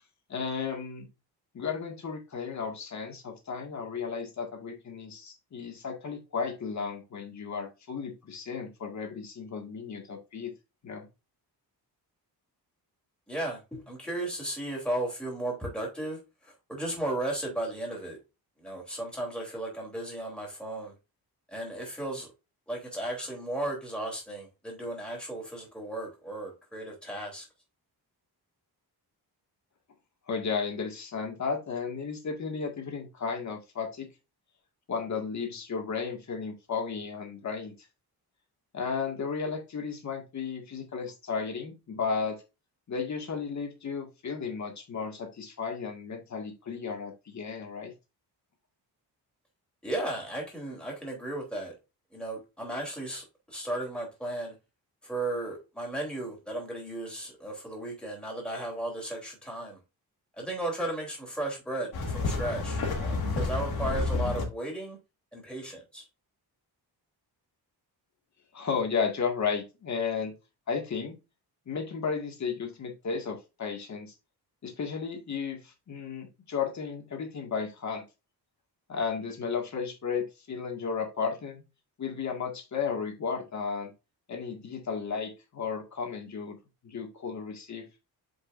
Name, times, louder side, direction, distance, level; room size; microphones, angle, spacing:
voice 1, 0.3-1.1 1.5-10.5 10.8-11.1 30.3-34.1 34.9-37.7 38.7-42.4 42.9-47.9 68.5-70.3 70.7-71.2 71.7-74.1 74.6-78.0 78.9-81.6 82.0-83.9 84.3-86.6 86.8-87.8, left 5 dB, 45° left, 2.0 m, -34 dB
voice 2, 13.3-18.2 18.6-20.9 21.5-22.3 22.7-27.4 49.8-51.7 52.1-54.5 55.0-59.8 60.4-65.0 65.3-66.0, right 1 dB, 5° left, 3.3 m, -35 dB
sound 1, 61.9-64.4, left 3 dB, 65° left, 2.6 m, -30 dB
8.5 x 5.2 x 2.6 m
wide cardioid pair, 160°, 39 cm